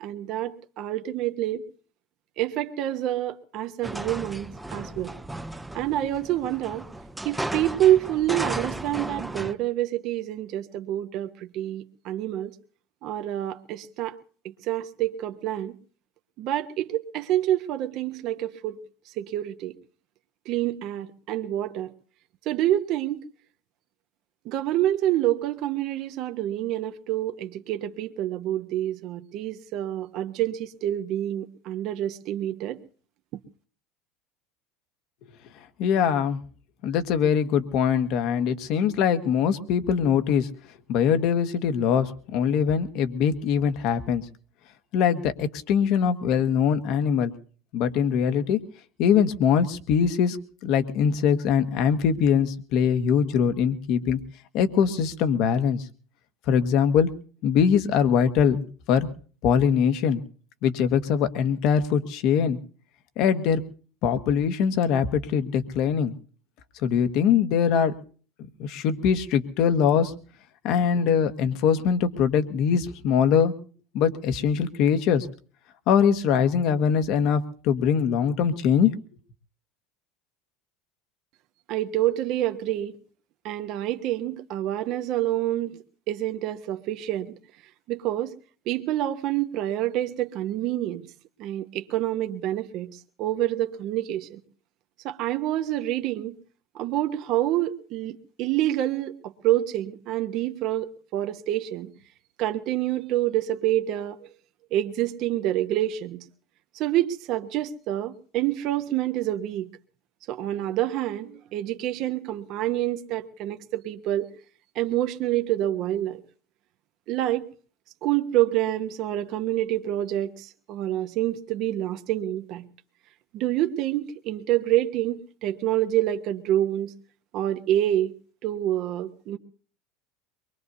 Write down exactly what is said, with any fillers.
and that ultimately affect us uh, as a humans as well. And I also wonder if people fully understand that biodiversity isn't just about uh, pretty animals or uh, esta- exotic uh, plant, but it is essential for the things like a food security, clean air, and water. So, do you think governments and local communities are doing enough to educate the people about these, or these uh, urgencies still being underestimated? Yeah, that's a very good point, and it seems like most people notice biodiversity loss only when a big event happens, like the extinction of well-known animal. But in reality, even small species like insects and amphibians play a huge role in keeping ecosystem balance. For example, bees are vital for pollination, which affects our entire food chain. Yet their populations are rapidly declining. So, do you think there are should be stricter laws and uh, enforcement to protect these smaller but essential creatures? Or is rising awareness enough to bring long term change? I totally agree, and I think awareness alone isn't as sufficient because people often prioritize the convenience and economic benefits over the communication. So I was reading about how l- illegal approaching and deforestation continue to dissipate uh, existing the regulations. So which suggests the enforcement is a weak. So on other hand, education companions that connects the people emotionally to the wildlife like school programs or a community projects or uh, seems to be lasting impact. Do you think integrating technology like a drones or A I to uh,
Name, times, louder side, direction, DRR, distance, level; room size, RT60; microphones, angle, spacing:
voice 1, 0.0-1.6 2.4-5.1 5.7-6.9 7.2-12.5 13.0-14.1 14.6-15.7 16.4-18.8 19.2-19.7 20.5-21.9 22.5-23.2 24.4-32.8 81.7-83.0 83.4-85.7 86.1-87.3 87.9-88.4 88.7-91.1 91.4-94.4 95.0-96.4 96.7-101.9 102.4-104.2 104.7-106.2 106.7-109.7 110.3-114.3 114.7-116.2 117.1-117.4 118.0-122.7 123.3-126.9 127.3-128.1 128.4-129.4, right 13 dB, 55° right, 7 dB, 1.0 m, -27 dB
sound 1, 3.8-9.5, right 1 dB, 5° right, 0.7 m, -35 dB
voice 2, 35.8-36.4 36.8-40.5 40.9-44.2 44.9-47.3 47.7-48.6 49.0-50.4 50.6-54.2 54.5-55.8 56.5-57.1 57.4-59.1 59.4-60.2 60.6-62.6 63.2-63.6 64.0-66.1 66.8-67.9 68.6-70.1 70.6-73.5 73.9-75.3 75.9-78.9, left 7 dB, 60° left, 9 dB, 1.3 m, -22 dB
23.5 x 21.5 x 2.7 m, 0.42 s
hypercardioid pair, 95°, 0 cm